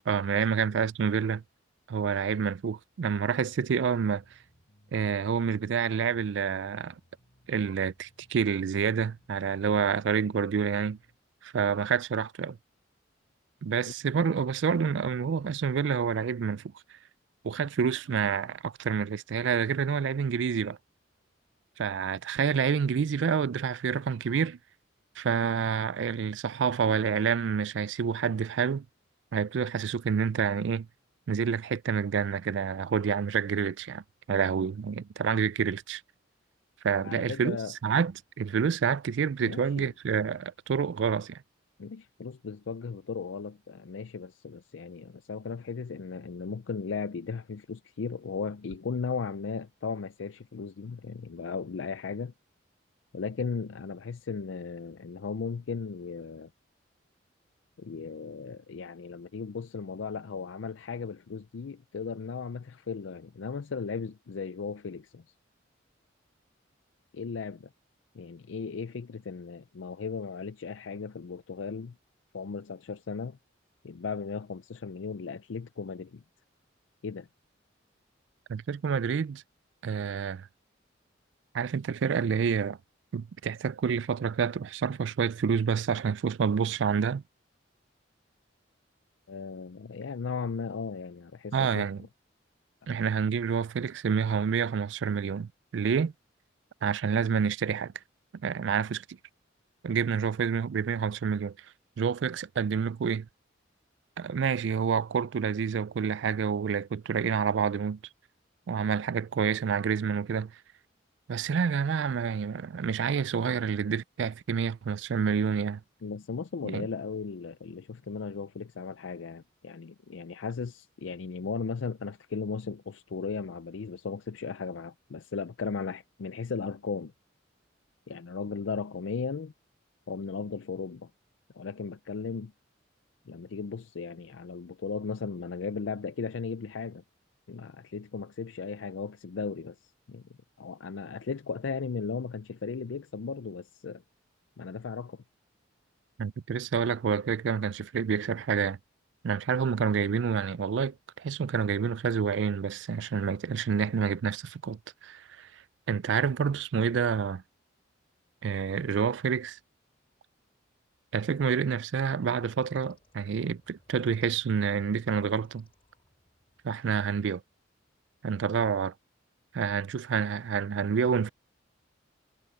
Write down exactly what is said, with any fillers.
اه، من أيام ما كان في أستون فيلا هو لعيب منفوخ. لما راح السيتي اه ما- آه، هو مش بتاع اللعب ال- التكتيكي الزيادة على اللي هو طريق جوارديولا يعني، فما خدش راحته أوي. بس برضه بس برضه من هو في أستون فيلا هو لعيب منفوخ، وخد فلوس مع أكتر من اللي يستاهلها، ده غير إن هو لعيب إنجليزي بقى. فتخيل لعيب إنجليزي بقى والدفع فيه رقم كبير، فالصحافة والإعلام مش هيسيبوا حد في حاله، وهيبتدوا يحسسوك إن أنت يعني إيه، نزل لك حتة من الجنة كده، خد يا عم جاك جريليتش يا عم، يا لهوي يعني أنت معاك جاك جريليتش. فلا، على الفلوس فكرة، ساعات الفلوس ساعات كتير بتتوجه ماشي. في طرق غلط يعني. مش فلوس بتتوجه بطرق غلط، آه، ماشي. بس بس يعني بس هو كلام في حتة إن إن ممكن لاعب يدفع فيه فلوس كتير وهو يكون نوعا ما طبعا ما يستاهلش الفلوس دي يعني بقى لأي حاجة. ولكن أنا بحس إن إن هو ممكن ي... ي... يعني لما تيجي تبص للموضوع، لا هو عمل حاجة بالفلوس دي تقدر نوعا ما تغفر له يعني. إنما مثلا لعيب زي جواو فيليكس مثلا، إيه اللاعب ده؟ يعني إيه إيه فكرة إن موهبة ما عملتش أي حاجة في البرتغال في عمر تسعة عشر سنة يتباع ب مية وخمستاشر مليون لأتلتيكو مدريد؟ إيه ده؟ أتلتيكو مدريد، آه عارف أنت الفرقة اللي هي بتحتاج كل فترة كده تروح صارفة شوية فلوس بس عشان الفلوس ما تبصش عندها. آه يعني نوعا ما أه يعني على اه حسب. يعني احنا هنجيب اللي هو فيليكس مية وخمستاشر مليون ليه؟ عشان لازم نشتري حاجة، آه، معانا فلوس كتير. جبنا جو فيليكس ب مية وخمستاشر مليون. جو فيليكس قدم لكم ايه؟ آه، ماشي، هو كورته لذيذة وكل حاجة، ولا كنتوا رايقين على بعض موت، وعمل حاجات كويسة مع جريزمان وكده. بس لا يا جماعة، ما يعني مش عيل صغير اللي ادفع فيه مية وخمستاشر مليون يعني. بس موسم يعني قليلة قوي اللي شفت منها جواو فيليكس عمل حاجة يعني يعني يعني حاسس يعني نيمار مثلا، أنا أفتكر له موسم أسطورية مع باريس بس هو ما كسبش أي حاجة معاه. بس لا، بتكلم على من حيث الأرقام. يعني الراجل ده رقميا هو من الأفضل في أوروبا. ولكن بتكلم لما تيجي تبص يعني على البطولات مثلا، ما أنا جايب اللاعب ده أكيد عشان يجيب لي حاجة. مع أتلتيكو ما كسبش أي حاجة، هو كسب دوري بس يعني. هو أنا أتلتيكو وقتها يعني من اللي هو ما كانش الفريق اللي بيكسب برضه، بس ما أنا دافع رقم. أنا كنت لسه هقول لك، هو كده كده ما كانش فريق بيكسب حاجة يعني. أنا مش عارف هم كانوا جايبينه يعني، والله تحسهم كانوا جايبينه خازي وعين بس عشان ما يتقالش إن إحنا ما جبناش صفقات. أنت عارف برضو اسمه إيه ده؟ آه، جواو فيليكس. أتلتيكو مدريد نفسها بعد فترة يعني ابتدوا يحسوا إن إن دي كانت غلطة، فإحنا هنبيعه، هنطلعه عرض، هنشوف هن... هن... هنبيعه ونف-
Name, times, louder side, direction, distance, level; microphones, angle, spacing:
voice 1, 0.1-1.4 1.9-4.2 4.9-7.0 7.5-11.0 11.4-12.6 13.6-16.6 17.4-20.8 21.8-24.6 25.2-28.8 29.3-30.9 31.3-34.0 34.3-36.0 36.8-41.4 78.5-79.4 79.8-80.5 81.5-82.8 83.1-87.2 91.5-92.0 92.9-96.1 96.8-97.9 98.4-99.0 99.8-101.5 102.0-103.3 104.2-108.0 108.7-110.5 111.3-115.8 116.6-116.9 146.2-148.8 149.2-155.6 155.9-157.4 158.4-159.6 161.1-165.7 166.6-167.4 168.2-168.9 169.5-171.3, right 6 dB, 70° right, 0.4 m, -28 dB
sound 1, 3.2-11.2, equal, 55° left, 5.7 m, -63 dB
voice 2, 37.0-37.7 39.4-39.9 41.8-52.3 53.1-56.5 57.8-65.2 67.1-67.7 68.1-72.0 72.3-73.4 73.8-76.2 77.0-77.3 89.3-91.9 116.0-127.1 128.1-129.5 130.1-131.1 131.5-132.5 133.3-137.0 137.5-139.8 140.1-140.2 140.6-144.0 144.6-145.2, left 5 dB, 80° left, 0.5 m, -36 dB
sound 2, 162.4-168.4, left 1 dB, 30° left, 6.5 m, -68 dB
head